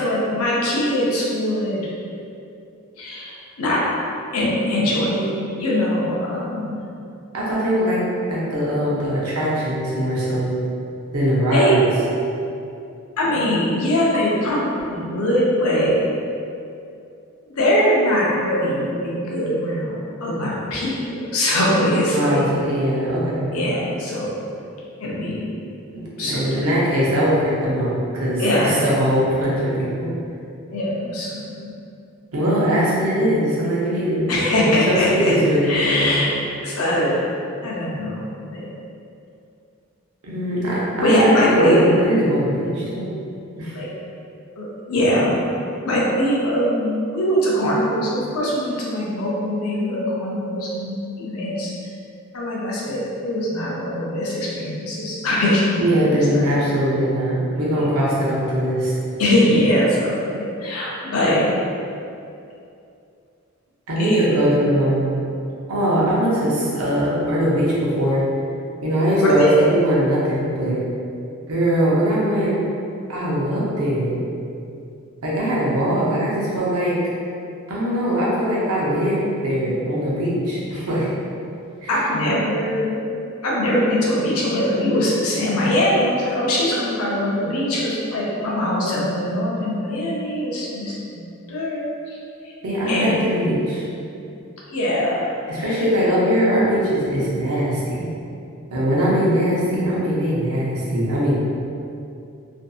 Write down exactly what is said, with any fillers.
My kids would not en enjoy, you know, um they I mean, yeah, they probably would, but they're not really even good around a lot of people, so it's like yeah, so it'll be super In that case, that would freak them out 'cause Yeah. that's a whole bunch of people. Yeah, so Well, that's what it is. Sound like you need to get your kids ready for that. So I don't I don't know, but Mm, I I We had wanna like, we go I need to go on the beach too. Like uh, yeah, like we, um we went to carnivals, of course, we went to, like, local neighborhood carnivals and events, and like I said, it was not one of the best experiences, like, Yeah, it was then not. absolutely not. We gonna cross that off the list. Yeah, so but I need to go to, um oh, I went to s uh, Myrtle Beach before. You know, I used to always Really? think it wasn't nothing, but girl, when I went, I loved it. Like, I had a ball, like, I just felt like I don't know, I felt like I lived there on the beach, like I've never I've never been to a beach in Myrtle. You was saying Miami, I was like, "Oh, she's gonna probably love the beach," 'cause, like, my mom was telling me, you know, "I've been to Miami, it's this and that." Yeah, I And like the beach. Yeah. Especially, like, up here, our beaches is nasty. And when I mean nasty, I mean they nasty. I mean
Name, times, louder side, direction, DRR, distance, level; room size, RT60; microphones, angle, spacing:
voice 1, 0.0-1.9 3.0-3.8 4.3-5.3 5.6-6.8 11.5-11.7 13.2-15.9 17.6-22.5 23.5-24.4 25.0-25.5 26.2-26.5 28.4-28.7 30.7-31.7 34.3-35.3 35.6-36.3 36.6-37.3 37.6-38.2 38.5-38.7 41.0-41.8 43.7-43.9 44.6-45.3 45.8-51.7 52.3-55.7 56.0-56.2 57.7-57.9 59.2-61.4 64.0-64.2 69.2-69.5 81.9-83.0 83.4-91.2 91.5-92.2 92.9-93.2 94.7-95.3 95.6-95.8 99.0-99.2, left 1 dB, 80° left, -5 dB, 0.6 m, -21 dB
voice 2, 7.3-8.0 8.3-10.6 11.1-11.8 22.1-23.5 25.9-30.1 32.3-34.3 34.6-36.2 40.2-43.1 43.6-43.7 55.8-58.9 63.9-65.2 65.7-68.2 68.8-70.9 71.5-72.6 73.1-74.2 75.2-77.0 77.7-81.1 81.8-82.0 92.6-93.8 95.5-98.1 98.7-101.3, equal, 90° right, -6 dB, 0.7 m, -21 dB
2.5 x 2.5 x 2.3 m, 2.6 s
head